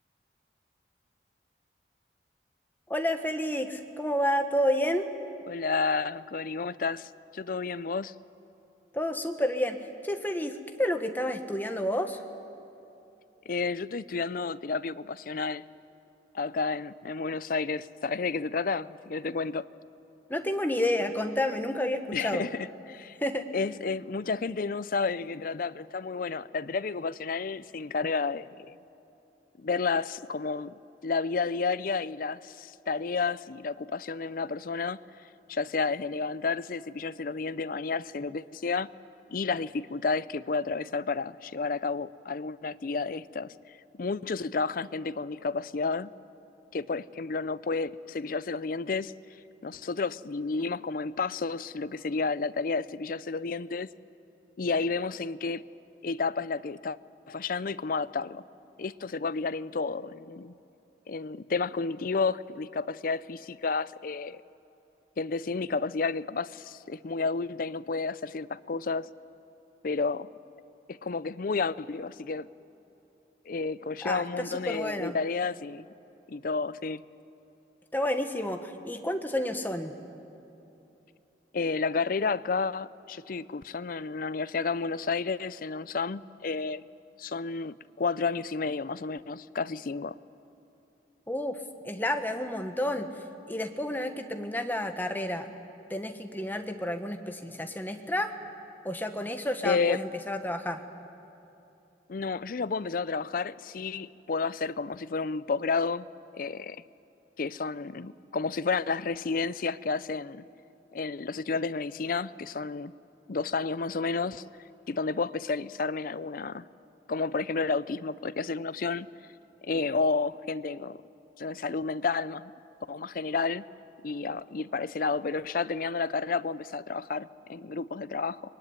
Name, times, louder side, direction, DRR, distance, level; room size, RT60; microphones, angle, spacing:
voice 1, 2.9-5.1 8.9-9.8 10.0-12.2 20.3-22.5 23.2-23.5 74.0-75.2 77.9-79.9 91.3-91.6 91.8-95.5 95.9-98.3 98.8-100.8, left 1 dB, 10° left, 6 dB, 1.3 m, -30 dB
voice 2, 5.5-8.1 13.5-15.7 16.3-19.7 22.1-23.2 23.5-28.8 29.6-35.0 35.5-38.9 39.3-43.5 43.9-46.1 46.7-49.1 49.6-53.9 54.6-55.7 56.0-57.0 57.3-58.4 58.8-60.5 61.1-64.4 65.2-69.1 69.8-70.3 70.9-72.5 73.5-75.9 76.3-77.0 81.5-86.8 87.2-90.2 99.6-100.0 102.1-106.1 106.3-106.8 107.4-110.5 110.9-112.9 113.3-114.4 114.9-116.6 117.1-119.1 119.6-121.0 121.4-122.5 122.9-123.6 124.0-128.4, left 4 dB, 50° left, 17 dB, 0.5 m, -31 dB
24.5 x 21.0 x 9.7 m, 2.9 s
head